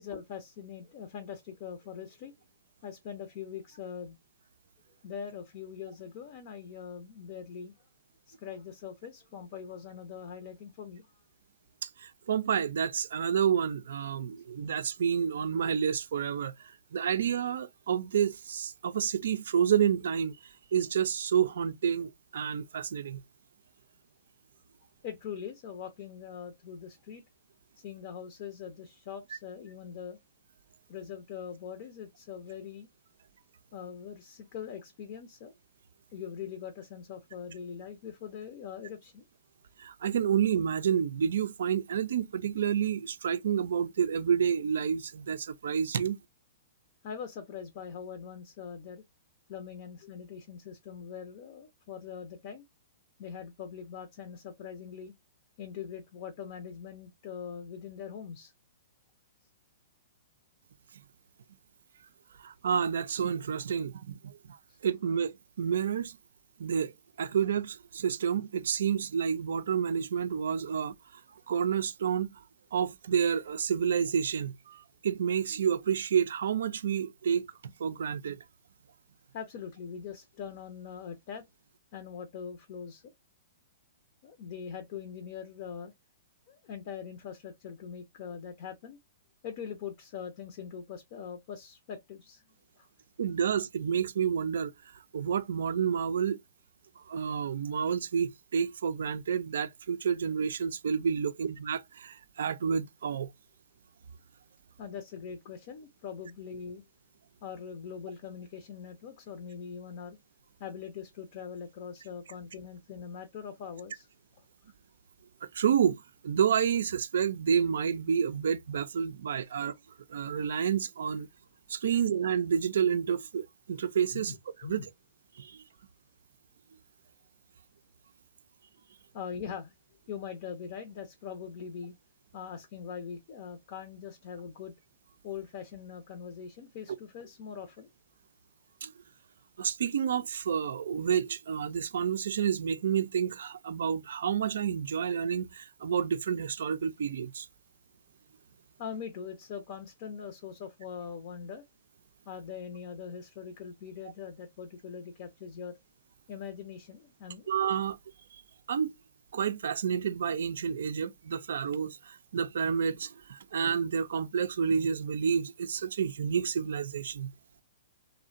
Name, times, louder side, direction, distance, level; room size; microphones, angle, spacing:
voice 1, 0.0-2.3 2.8-4.2 5.0-7.7 8.3-11.1 25.0-27.2 27.8-30.2 30.9-32.9 33.7-35.5 36.1-39.2 47.0-49.0 49.5-52.7 53.2-55.1 55.6-58.5 64.7-64.8 79.3-81.4 81.9-83.1 84.2-85.9 86.5-89.0 89.4-92.4 92.8-92.9 104.8-106.8 107.4-110.2 110.6-114.1 121.9-122.0 124.1-124.4 124.6-124.9 129.1-129.7 130.1-131.9 132.3-134.7 135.2-137.9 148.8-151.6 152.3-155.8 156.3-157.5, left 7 dB, 50° left, 0.5 m, -42 dB
voice 2, 11.8-20.4 20.7-23.2 39.8-46.2 62.4-64.6 64.8-66.2 66.6-66.9 67.2-70.9 71.5-72.4 72.7-78.4 93.2-94.7 95.1-96.4 97.0-103.3 115.4-119.8 120.1-121.3 121.7-124.3 124.6-124.9 125.4-125.6 138.8-138.9 139.6-147.5 157.5-158.0 158.3-158.4 158.7-158.9 159.3-167.3, right 7 dB, 70° right, 0.3 m, -29 dB
2.6 x 2.1 x 2.4 m
hypercardioid pair, 120°, 0 cm